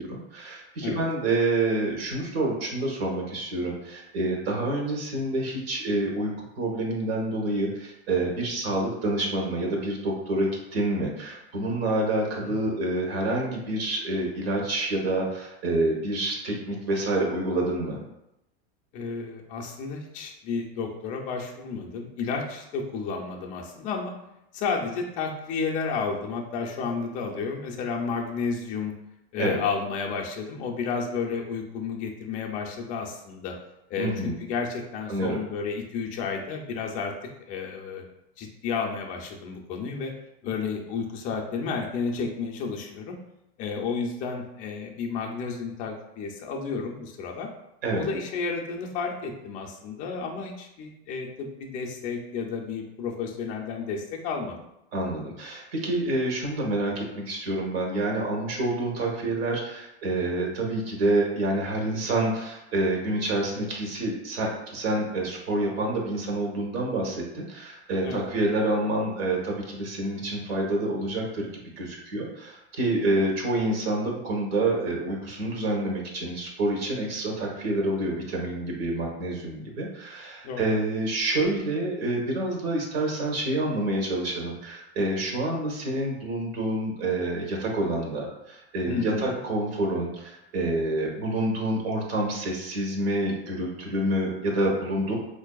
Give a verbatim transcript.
Peki Evet. ben, eee, şunu sor şunu da sormak istiyorum. Eee, daha öncesinde hiç, eee, uyku probleminden dolayı, eee, bir sağlık danışmanına ya da bir doktora gittin mi? Bununla Hı hı. alakalı, eee, herhangi bir, eee, ilaç ya da, eee, bir teknik vs. uyguladın mı? Eee, aslında hiç bir doktora başvurmadım. İlaç da kullanmadım aslında ama sadece takviyeler aldım. Hatta şu anda da alıyorum. Mesela magnezyum, eee, Evet. almaya başladım. O biraz böyle uykumu getirmeye başladı aslında. Hı Eee, hı. çünkü gerçekten Anlıyorum. son böyle iki üç ayda biraz artık, eee, ciddiye almaya başladım bu konuyu ve böyle uyku saatlerimi erkene çekmeye çalışıyorum. Eee, o yüzden, eee, bir magnezyum takviyesi alıyorum bu sıralar. O Evet. da işe yaradığını fark ettim aslında ama hiçbir, eee, tıbbi destek ya da bir profesyonelden destek almadım. Anladım. Peki, eee, şunu da merak etmek istiyorum ben. Yani, almış olduğun takviyeler, eee, tabii ki de, yani, her insan, eee, gün içerisinde kilisi sen ki sen, eee, spor yapan da bir insan olduğundan bahsettin. Eee, Evet. takviyeler alman, eee, tabii ki de senin için faydalı olacaktır gibi gözüküyor ki, eee, çoğu insan da bu konuda, eee, uykusunu düzenlemek için, spor için ekstra takviyeler alıyor, vitamin gibi, magnezyum gibi. Doğru. Eee, şöyle, eee, biraz da istersen şeyi anlamaya çalışalım. Eee, şu anda senin bulunduğun, eee, yatak odanda, eee, Hı hı. yatak konforun, eee, bulunduğun ortam sessiz mi, gürültülü mü ya da bulunduğun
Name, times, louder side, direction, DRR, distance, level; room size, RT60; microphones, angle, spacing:
voice 1, 0.1-6.3 6.6-18.0 29.4-29.6 34.0-34.3 35.1-35.4 47.8-48.1 54.9-71.5 71.8-95.1, right 2 dB, 65° right, 0 dB, 1.1 m, -27 dB
voice 2, 18.9-24.1 24.5-28.9 29.3-33.5 33.9-37.1 37.5-38.0 38.4-40.1 40.4-43.2 43.6-47.5 47.9-54.6 68.0-68.3 80.4-80.7 88.9-89.4, left 5 dB, 25° left, 1 dB, 0.4 m, -31 dB
4.3 x 2.6 x 2.3 m, 0.86 s
supercardioid pair, 155°, 32 cm